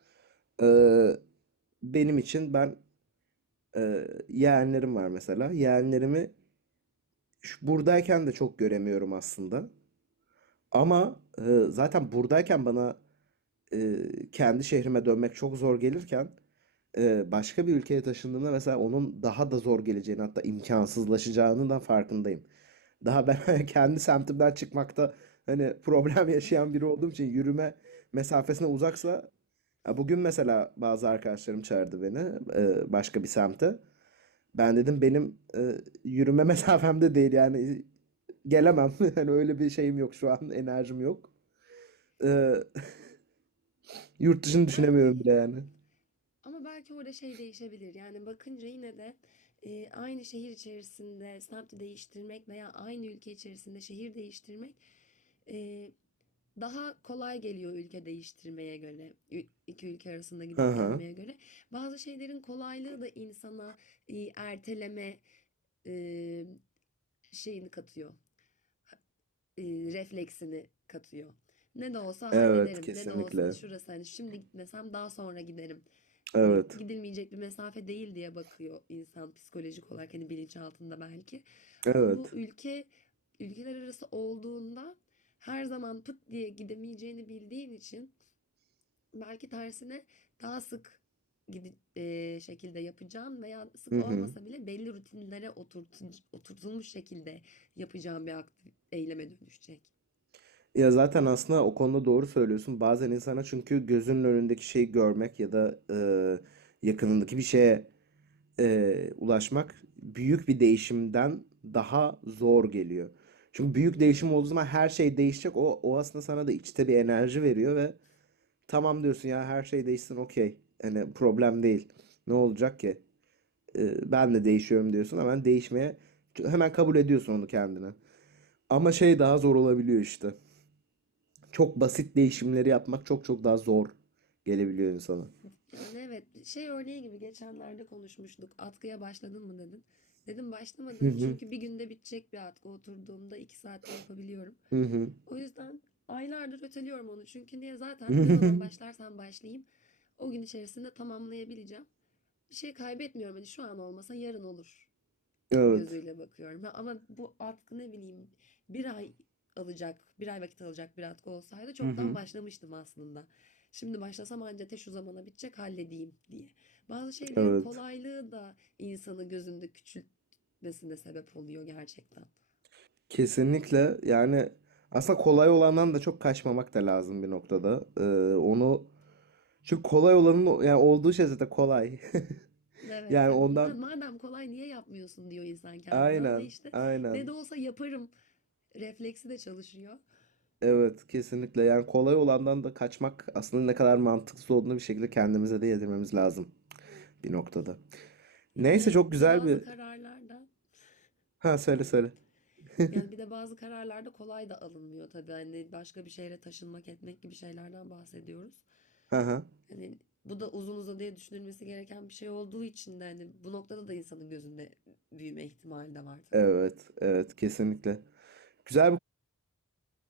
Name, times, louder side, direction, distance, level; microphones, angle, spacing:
voice 1, 0.6-1.2 1.8-2.8 3.7-6.3 7.4-9.7 10.7-13.0 13.7-16.3 16.9-22.4 23.0-25.2 25.5-29.3 29.8-33.8 34.5-37.8 38.4-41.2 41.7-41.9 42.2-43.2 43.9-45.7 60.6-61.0 72.3-72.7 73.1-73.5 76.3-76.7 81.8-82.2 93.9-94.3 100.7-106.4 106.8-107.9 108.6-109.7 110.0-113.1 113.5-117.9 118.7-121.8 122.3-123.0 123.7-126.0 126.4-127.9 128.7-130.4 131.5-133.9 134.5-135.3 135.7-135.9 141.0-141.4 143.8-144.0 144.7-145.1 148.1-148.7 155.5-155.8 161.8-162.2 167.4-167.7 173.1-174.5 174.9-178.9 179.7-182.4 182.8-183.7 185.9-186.5 186.7-187.2 190.6-196.5 196.8-198.1 198.6-199.6 201.4-202.1 202.7-203.0 209.1-209.4 216.3-219.0, right 4 dB, 45° right, 0.6 m, -26 dB
voice 2, 44.6-45.3 46.4-55.9 56.6-65.4 65.8-66.6 67.2-68.2 68.9-69.0 69.6-71.4 71.7-83.0 83.4-85.0 85.4-88.1 89.1-91.0 91.5-99.8 113.9-114.3 135.4-139.8 140.3-144.7 145.3-145.8 146.1-151.9 152.5-154.8 155.7-159.2 159.6-170.1 170.6-172.3 182.8-188.3 188.7-190.3 198.6-200.5 200.7-201.1 201.7-202.0 202.9-209.0 209.7-210.0 210.2-216.3, left 2 dB, 35° left, 2.1 m, -43 dB
head